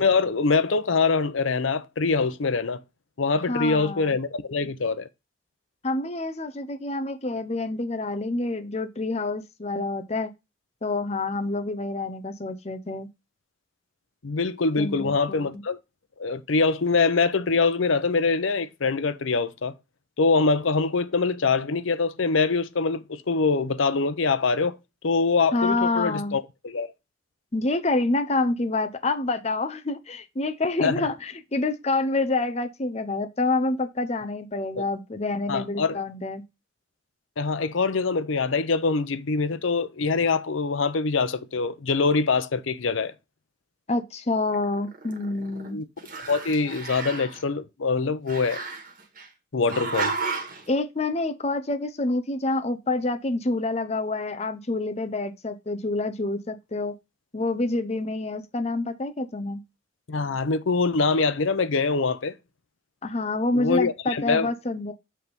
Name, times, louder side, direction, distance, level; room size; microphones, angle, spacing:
voice 1, 0.0-2.8 3.2-5.1 14.2-15.8 16.2-19.7 20.2-24.8 25.0-26.9 30.8-31.1 35.5-36.0 37.4-43.1 45.7-45.8 46.3-48.6 49.5-50.1 60.1-62.3 63.5-64.5, left 4 dB, 85° left, 0.7 m, -24 dB
voice 2, 3.5-4.1 5.8-10.3 10.8-13.1 14.8-15.6 25.5-26.4 27.5-36.4 43.9-45.8 50.7-56.9 57.3-59.6 63.0-64.9, left 2 dB, 35° left, 0.7 m, -27 dB
Growling, 44.5-45.7 46.0-47.4 48.3-49.3 49.7-50.6, right 4 dB, 45° right, 1.6 m, -33 dB
8.5 x 3.5 x 5.3 m
head